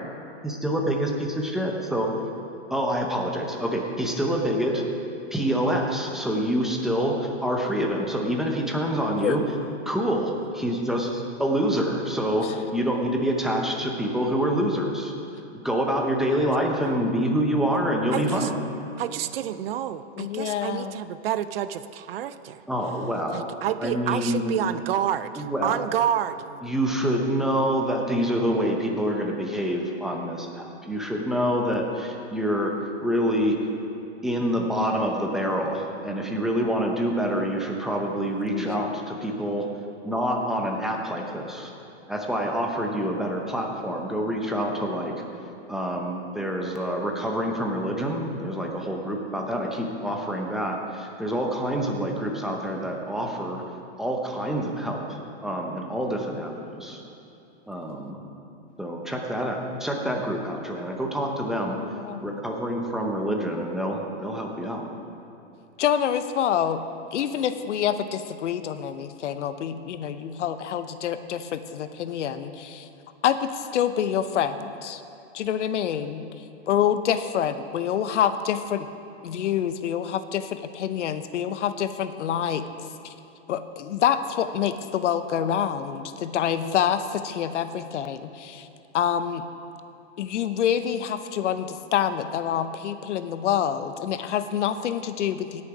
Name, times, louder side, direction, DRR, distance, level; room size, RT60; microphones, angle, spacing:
voice 1, 0.4-2.1 2.7-4.8 5.3-9.4 9.9-15.1 15.6-18.5 22.7-23.5 23.8-24.6 25.4-25.8 26.6-33.6 34.2-39.7 40.0-41.7 42.1-45.1 45.7-53.6 54.0-57.0 57.7-58.2 58.8-61.8 62.2-64.9, equal, ahead, 0 dB, 0.7 m, -26 dB
voice 2, 16.7-17.0 18.1-18.5 19.0-22.6 23.3-26.6, right 10 dB, 55° right, 13 dB, 0.5 m, -29 dB
voice 3, 20.2-21.0 38.5-39.0 61.8-62.4 65.8-66.8 67.1-72.9 73.2-75.0 75.3-78.9 79.2-82.6 83.0-83.1 83.5-88.7 88.9-89.5 90.2-95.6, left 9 dB, 75° left, 11 dB, 0.8 m, -27 dB
17.0 x 7.0 x 4.9 m, 2.7 s
hypercardioid pair, 150°, 36 cm